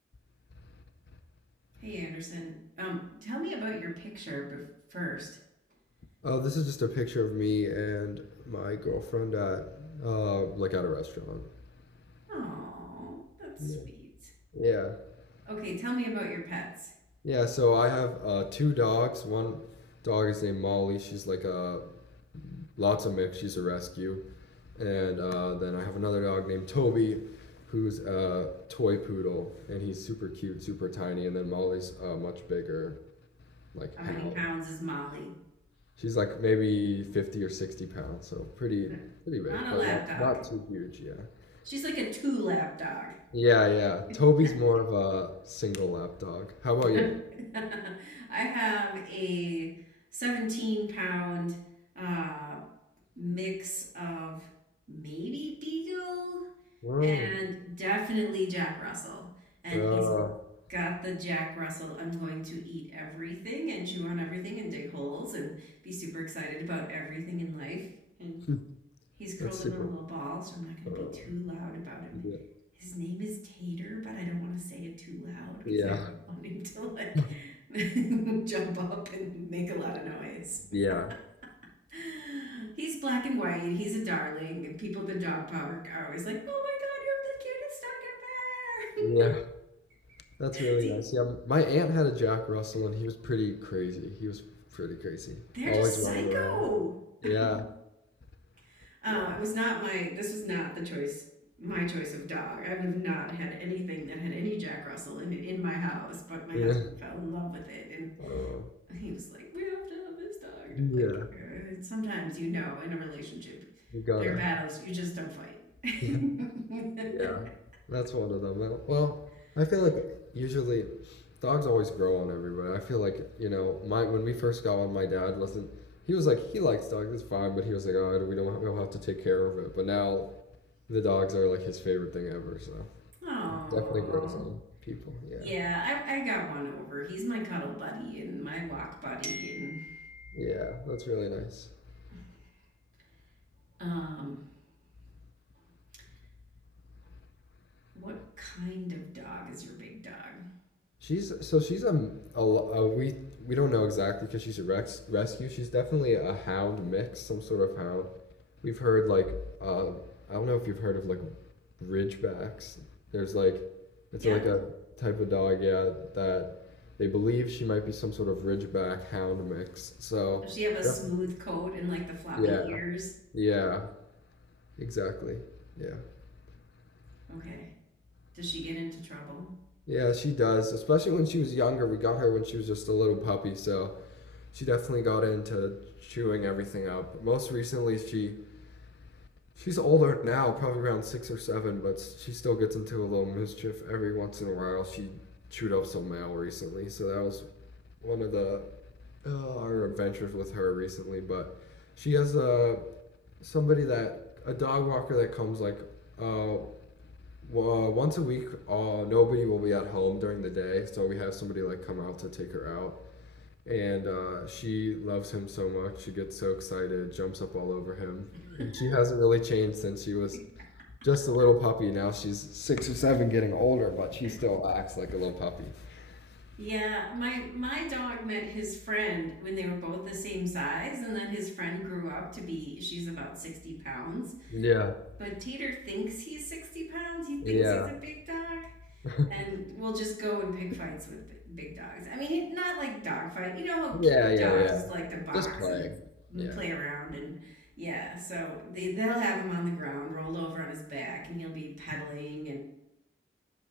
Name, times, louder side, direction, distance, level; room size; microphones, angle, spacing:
voice 1, 1.8-4.6 4.9-5.3 12.3-14.0 15.5-16.9 34.0-35.3 38.9-39.0 39.4-40.4 41.6-43.2 46.9-47.1 47.5-49.7 50.1-51.6 52.0-52.6 53.2-54.5 54.9-56.5 57.0-59.3 59.6-60.1 60.7-67.9 68.2-68.4 69.2-72.2 72.8-80.6 81.9-89.3 90.1-90.2 90.5-90.9 95.5-97.0 97.2-97.5 98.7-101.2 101.6-106.7 107.0-108.5 108.9-111.0 111.3-113.6 114.2-115.5 115.8-117.3 133.2-134.4 135.4-141.0 142.1-142.2 143.8-144.4 147.9-150.5 164.2-164.4 170.5-173.1 177.3-177.7 178.3-179.5 218.3-219.0 224.2-224.4 226.6-234.6 235.2-238.7 239.3-244.0 244.4-245.9 246.3-252.6, equal, 45° right, 2.3 m, -35 dB
voice 2, 6.2-11.5 13.6-13.9 14.5-14.9 17.2-19.6 20.0-21.9 22.4-24.2 24.8-32.9 33.7-34.3 36.0-39.0 39.3-41.3 43.3-47.0 56.8-57.3 59.7-60.3 68.5-68.6 69.4-69.9 70.9-71.2 72.2-72.4 75.6-76.1 77.1-77.3 80.7-81.1 89.0-89.4 90.4-94.4 94.7-96.6 97.2-97.6 106.5-106.9 108.2-108.7 110.8-111.3 113.9-114.4 116.1-116.2 117.1-117.4 117.9-119.2 119.6-125.7 126.1-130.3 130.9-132.9 133.7-134.6 134.9-135.5 140.3-141.7 151.0-158.1 158.6-159.4 159.6-160.0 160.3-161.3 161.8-162.8 163.1-163.6 164.1-164.7 165.0-166.5 167.0-170.5 170.8-170.9 172.4-172.8 173.3-173.9 174.8-175.4 175.8-176.0 179.9-183.9 184.5-185.7 186.0-188.3 189.6-195.2 195.5-197.5 198.0-198.7 199.2-201.5 202.0-202.8 203.4-205.9 206.2-206.7 207.5-212.9 213.7-220.4 221.0-226.2 234.5-234.9 237.4-237.9 239.0-239.3 243.9-244.8 245.3-245.9 246.4-246.6, left 3 dB, 70° left, 0.5 m, -29 dB
8.4 x 6.1 x 3.5 m
head